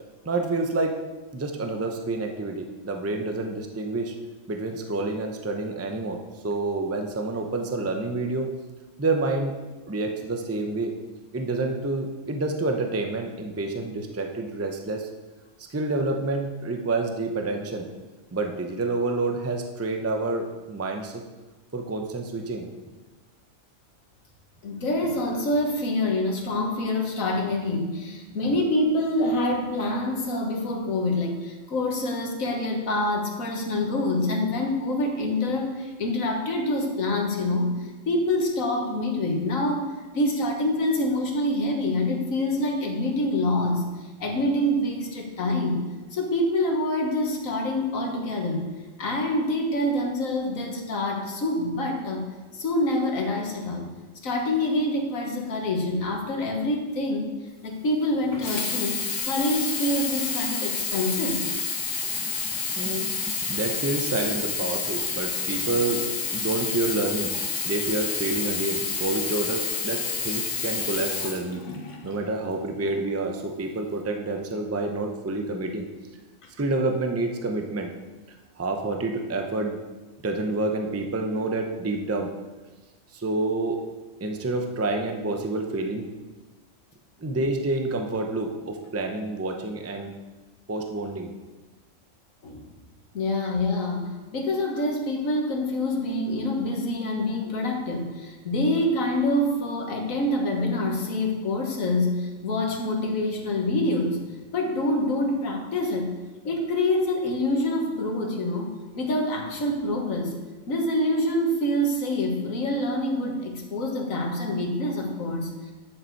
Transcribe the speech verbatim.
Now it feels like just another screen activity. The brain doesn't distinguish between scrolling and studying anymore. So when someone opens a learning video, their mind reacts the same way. It doesn't to it does to entertainment, impatient, distracted, restless. Skill development requires deep attention, but digital overload has trained our minds for constant switching. There is also a fear, you know, strong fear of starting again. Many people had plans uh, before COVID, like courses, career paths, personal goals, and when COVID inter- interrupted those plans, you know, people stopped midway. Now, restarting feels emotionally heavy, and it feels like admitting loss, admitting wasted time. So people avoid just starting altogether, and they tell themselves they'll start soon, but uh, soon never arrives at all. Starting again requires the courage, and after everything that people went uh, through, courage feels this kind of expensive. That fear is silent but powerful, but people don't fear learning, they fear failing again. COVID taught us that things can collapse suddenly, no matter how prepared we are. So people protect themselves by not fully committing. Skill development needs commitment. Half-hearted effort doesn't work, and people know that deep down. So instead of trying and possible failing, they stay in comfort loop of planning, watching, and postponing. Yeah, yeah. Because of this, people confuse being, you know, busy and being productive. They kind of uh, attend the webinars, save courses, watch motivational videos, but don't don't practice it. It creates an illusion of growth, you know, without actual progress. This illusion feels safe. Real learning would expose the gaps and weakness, of course.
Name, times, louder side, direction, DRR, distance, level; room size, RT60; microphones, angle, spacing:
voice 1, 0.2-1.0 1.3-4.1 4.5-8.5 9.0-9.5 9.9-10.9 11.3-15.1 15.7-17.9 18.3-21.2 21.7-22.7 28.4-28.6 62.1-66.1 66.3-67.3 67.6-71.7 72.0-75.9 76.6-77.9 78.6-79.8 80.2-82.3 83.1-83.8 84.2-86.1 87.2-90.1 90.7-91.3, right 2 dB, 15° right, 4 dB, 0.6 m, -28 dB
voice 2, 24.6-45.8 46.1-48.7 49.0-52.3 52.5-53.9 54.2-57.3 57.6-61.5 92.4-92.6 93.1-104.2 104.5-106.1 106.4-110.3 110.7-115.5, left 1 dB, 90° left, 2 dB, 1.7 m, -26 dB
Sink (filling or washing), 58.3-72.1 72.8-72.9, left 4 dB, 65° left, 1.5 m, -29 dB
9.6 x 6.9 x 4.6 m, 1.2 s
omnidirectional pair, 1.4 m